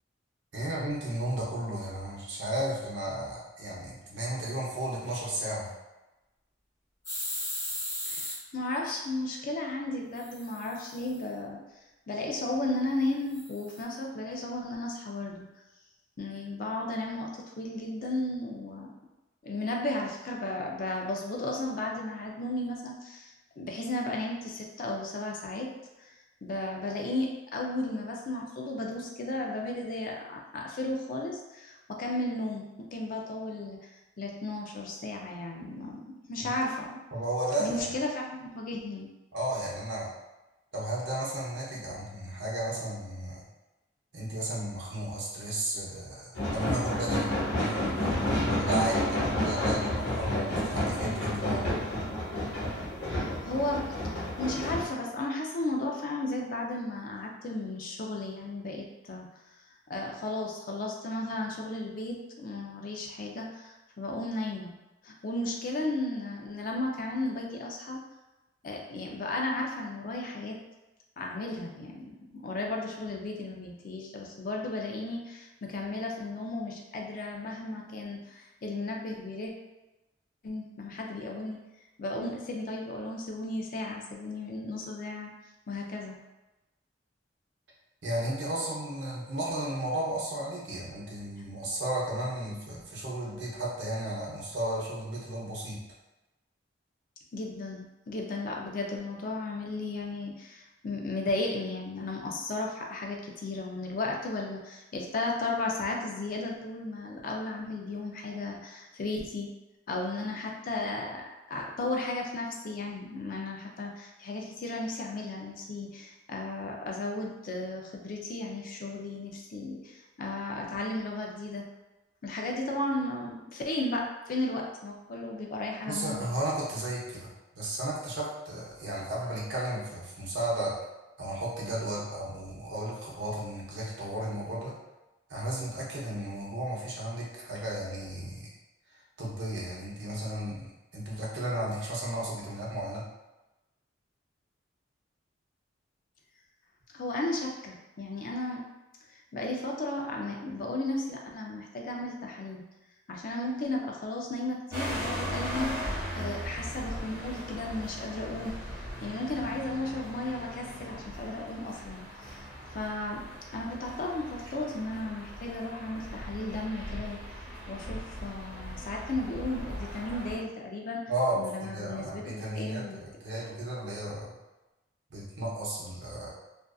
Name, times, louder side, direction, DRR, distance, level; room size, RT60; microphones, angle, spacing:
voice 1, 0.5-5.7 36.4-36.5 37.1-37.9 39.3-40.1 40.7-43.4 44.1-51.7 88.0-95.8 125.8-127.3 127.6-130.8 131.2-134.7 135.3-138.5 139.2-140.7 140.9-143.0 171.1-174.3 175.1-176.3, right 1 dB, 70° right, -4 dB, 0.7 m, -34 dB
sound 1, 7.0-8.4 10.2-11.2 13.3-13.8, left 1 dB, 15° left, 0.9 m, -36 dB
voice 2, 8.0-11.6 12.1-15.5 16.2-18.9 19.4-25.7 26.0-26.1 26.4-33.8 34.2-37.0 37.6-39.1 53.1-59.3 59.9-64.7 65.0-68.0 68.6-70.6 71.2-79.5 80.4-81.6 82.0-85.3 85.7-86.2 97.3-109.5 109.9-121.6 122.2-126.3 146.9-148.6 149.3-152.6 153.1-158.6 159.0-162.4 162.7-163.3 163.5-167.2 167.7-171.0 171.4-173.0, left 2 dB, 50° left, 0 dB, 0.4 m, -34 dB
sound 2, 46.3-54.8, left 1 dB, 75° left, 0.9 m, -30 dB
sound 3, 154.7-170.3, equal, 25° right, 1.0 m, -39 dB
2.5 x 2.4 x 2.3 m, 1.0 s
head